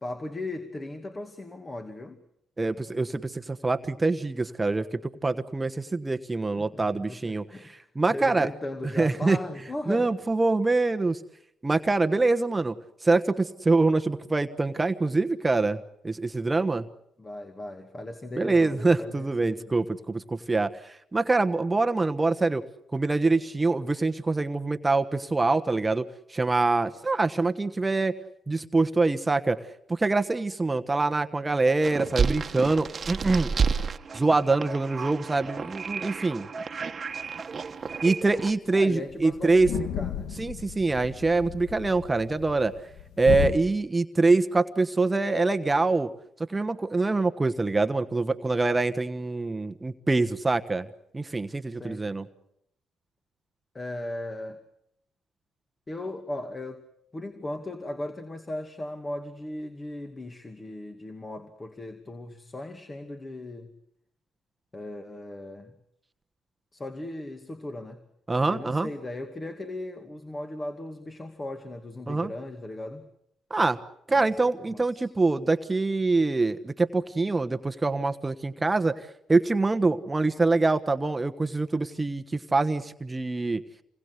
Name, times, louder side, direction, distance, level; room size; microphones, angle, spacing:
voice 1, 0.0-2.2 6.6-10.1 17.2-19.8 38.7-40.4 51.7-52.0 53.7-54.6 55.9-56.8 57.1-63.7 64.7-65.7 66.7-68.0 68.5-73.1 74.1-74.4 74.7-75.1, left 1 dB, 25° left, 2.3 m, -37 dB
voice 2, 2.6-8.5 9.0-9.4 9.9-11.2 11.6-12.8 13.0-15.8 16.0-16.9 18.3-22.6 22.9-28.1 28.5-29.6 29.9-33.5 34.1-36.5 38.0-39.7 40.4-42.7 43.2-46.1 46.5-50.9 51.1-52.3 68.3-68.9 72.1-72.3 73.5-73.8 74.1-83.6, right 3 dB, 20° right, 1.2 m, -25 dB
sound 1, 31.8-38.5, right 5 dB, 40° right, 1.4 m, -31 dB
sound 2, 37.9-38.0 38.3-38.5 38.8-38.9 39.1-43.6, left 9 dB, 75° left, 1.8 m, -34 dB
28.0 x 21.0 x 8.2 m
cardioid pair, 90°, 0 cm